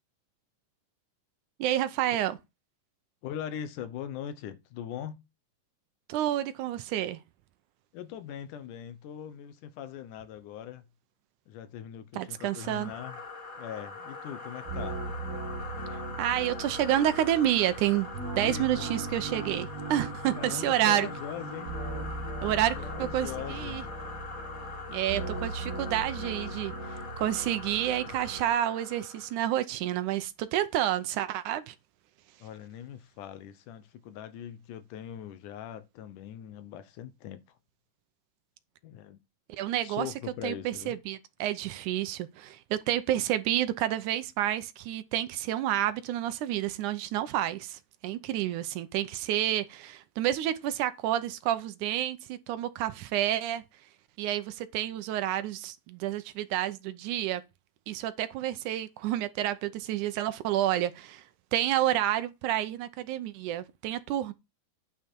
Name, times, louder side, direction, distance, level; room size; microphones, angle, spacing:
voice 1, 1.6-2.4 6.1-7.2 12.2-12.9 16.2-18.1 18.3-21.1 22.4-23.8 24.9-31.8 39.6-40.1 40.4-53.6 54.2-57.4 57.9-61.2 61.5-64.3, right 12 dB, 75° right, 2.0 m, -29 dB
voice 2, 3.2-5.2 7.9-10.8 11.5-13.2 13.6-15.0 18.4-18.9 20.4-21.7 22.8-23.9 25.3-25.4 32.4-37.6 38.8-39.2 39.8-40.9, left 10 dB, 75° left, 2.4 m, -41 dB
sound 1, 12.3-29.4, left 3 dB, 30° left, 2.1 m, -42 dB
sound 2, 14.6-28.5, right 2 dB, 50° right, 2.6 m, -39 dB
9.7 x 5.6 x 4.4 m
omnidirectional pair, 3.8 m